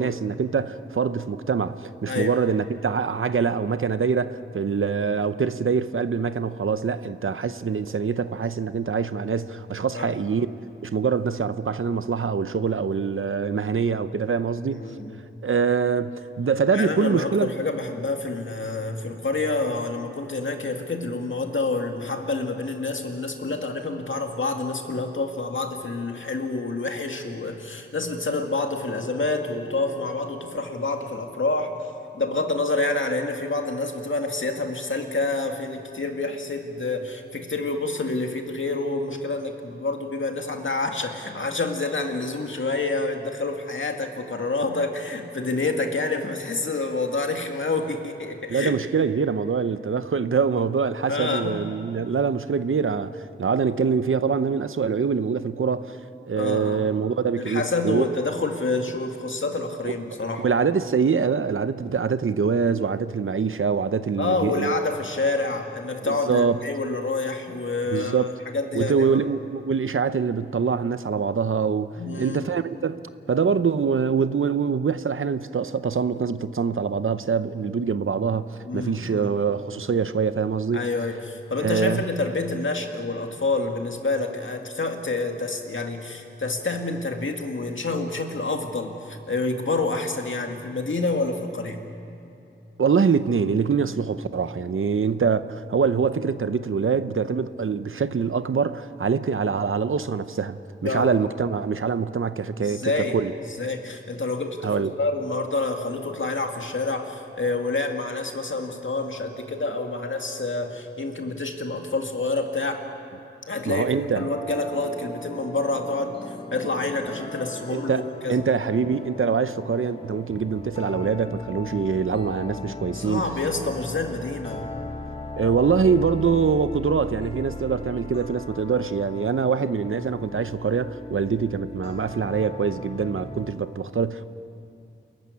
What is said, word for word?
ناس، انك انت فرد في مجتمع، مش أيوة. مجرد انك انت عجله او مكنه دايره في او ترس داير في قلب المكنه وخلاص، لا انت حاسس من انسانيتك وحاسس انك انت عايش مع ناس اشخاص حقيقيين، مش مجرد ناس يعرفوك عشان المصلحه او الشغل او المهنيه او كده، فاهم قصدي؟ آه فده يعني بيكون مشكله. اكتر حاجه بحبها في في القريه لما كنت هناك هي فكره الموده والمحبه اللي ما بين الناس، والناس كلها تقريبا بتعرف بعض، الناس كلها بتقف مع بعض في الحلو والوحش، والناس بتساند بعض في الازمات وبتقف مع بعض وتفرح لبعض في الافراح. ده بغض النظر يعني على ان في بعض الناس بتبقى نفسيتها مش سالكه، في كتير بيحسد، في كتير بيبص للي في ايد غيره. المشكله انك برضه بيبقى الناس عندها عشم عشم زياده عن اللزوم شويه، بيتدخلوا في حياتك في قراراتك في دنيتك يعني، فبتحس الموضوع رخم قوي. لا ده مشكله كبيره موضوع التدخل ده وموضوع الحسد. آه. لا لا مشكله كبيره لو قعدنا نتكلم فيها، طبعا ده من اسوأ العيوب اللي موجوده في الكره. آه. الموضوع ده بيكون الحسد والتدخل في خصوصيات الاخرين بصراحه، والعادات السيئه بقى، العادات عادات الجواز وعادات المعيشه وعادات اه والقعده في الشارع، انك تقعد جاي واللي رايح والحاجات دي وت... والاشاعات اللي بتطلعها الناس على بعضها و... انت فاهم انت، فده برضو وبيحصل احيانا في تصنت، ناس بتتصنت على بعضها بسبب ان البيوت جنب بعضها مفيش خصوصيه شويه، فاهم قصدي؟ ايوه ايوه. طب انت آه. شايف ان تربيه النشء والاطفال بالنسبه لك تس... يعني تستأمن تربيتهم وينشأوا بشكل افضل، يكبروا احسن يعني في المدينه ولا في القريه؟ والله الاثنين الاثنين يصلحوا بصراحه. يعني انت هو اللي هو فكره تربيه الولاد بتعتمد بالشكل الاكبر عليك على على الاسره نفسها، مش على المجتمع، مش على المجتمع ككل. ازاي ازاي انت لو جبت طفل صغير النهارده خليته يطلع يلعب في الشارع ولعب مع ناس مثلا مستواه مش قد كده، او مع ناس يمكن بتشتم اطفال صغيره بتاع، هتلاقي انت الواد جالك لقط كلمتين من بره هتقعد يطلع عينك عشان تنسيه له. انت انت يا حبيبي انت لو عايش في قريه انت ممكن جدا تقفل على اولادك ما تخليهمش يلعبوا مع ناس مش كويسين. صعب يا اسطى، مش زي المدينه. اه والله برضو قدرات، يعني في ناس تقدر تعمل كده، في ناس ما تقدرش. يعني انا واحد من الناس، انا كنت عايش في قريه والدتي كانت مقفله عليا كويس جدا، ما كنتش بختلط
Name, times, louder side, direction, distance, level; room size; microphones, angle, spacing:
voice 1, 0.0-10.5 10.8-14.9 15.4-17.5 48.5-56.0 56.3-58.1 59.8-59.9 60.4-64.7 66.0-66.6 67.9-68.3 68.7-73.0 73.3-78.5 78.7-80.8 81.6-82.0 92.8-100.6 100.8-103.3 104.6-104.9 113.6-114.3 117.7-118.0 118.3-123.2 125.4-134.3, right 6 dB, 85° right, 0.7 m, -24 dB
voice 2, 14.8-15.2 16.7-31.7 32.1-48.7 51.1-51.7 56.4-56.8 57.4-60.4 62.8-62.9 64.2-68.3 68.5-69.2 72.0-72.4 78.7-79.4 80.7-91.8 100.8-101.1 102.6-103.2 103.5-112.8 113.5-113.9 114.1-118.4 122.9-124.7, left 3 dB, 75° left, 2.1 m, -28 dB
sound 1, 114.1-133.5, left 2 dB, 30° left, 3.5 m, -38 dB
28.0 x 14.5 x 9.7 m
wide cardioid pair, 65°, 20 cm